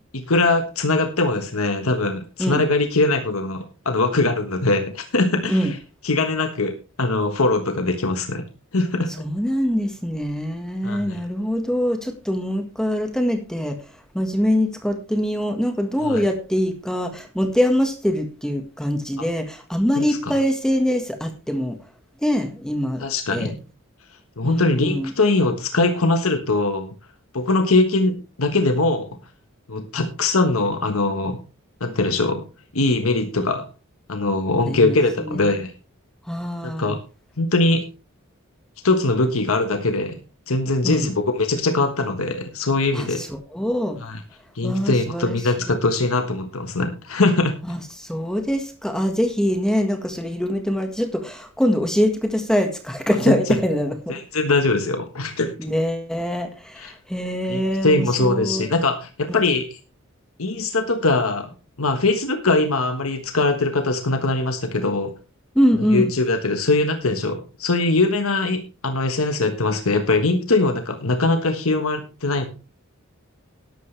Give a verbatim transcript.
いくら繋がってもですね、多分、繋がうん。りきれないほどの、あの、枠があるので、うん。気兼ねなく、あの、フォローとかできますね。そうなんですね。なはい。るほど。ちょっともう一回改めて真面目に使ってみよう。なんかどうはい。やっていいか持て余してるっていう感じあ、で、あんまりいっぱい そうですか。エスエヌエス あってもね、今っ確かに。て。う本当にリンクん。トインを使いこなせると、僕の経験だけでも、もうたくさんの、あの、なんて言うんでしょう、いいメリットが、あの、恩恵を受けありまれたのすね。で、なんはい。か、本当に一つの武器があるだけで、全然人生うん。僕めちゃくちゃ変わったので、そういう意味あ、で、そはい。リう。わあ、素ンクトイン本当みんな晴らしい。使ってほしいなと思ってますね。あ、そうですか。あ、ぜひね、なんかそれ広めてもらって、ちょっと今度教えてください。使い方みたい全然、なの。全然大丈夫ですよ。ねえ。リンクトイへえ、ンもそうですし、そう。なんか、やっぱり、インスタとか、まあ、Facebook は今あんまり使われてる方少なくなりましたけど、うんあの うん。YouTube だったり、そういう、なんて言うんでしょう。そういう有名な、いあの、エスエヌエス やってますけど、やっぱりリンクトインはなんか、なかなか広まってない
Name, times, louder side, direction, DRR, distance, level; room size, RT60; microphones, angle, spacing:
voice 1, 0.1-5.8 6.0-6.7 7.0-8.4 8.7-9.1 10.8-11.2 16.0-16.2 19.9-20.2 23.0-23.6 24.4-26.9 27.3-29.1 29.7-31.4 31.8-32.4 32.7-33.7 34.1-35.7 36.6-37.0 37.4-37.8 38.8-40.2 40.5-43.3 44.0-44.2 44.5-47.6 53.2-53.6 54.1-55.5 56.8-56.9 57.5-59.7 60.4-61.5 61.8-65.1 65.9-72.5, left 2 dB, 80° left, 7 dB, 1.4 m, -21 dB
voice 2, 9.2-13.8 14.1-21.8 22.2-23.0 23.3-23.5 24.4-25.1 34.7-35.4 36.3-37.0 40.8-41.1 42.9-44.0 44.6-45.7 47.7-54.2 55.6-58.7 65.5-66.1, equal, 5° left, 5 dB, 1.6 m, -23 dB
12.0 x 12.0 x 3.4 m, 0.33 s
head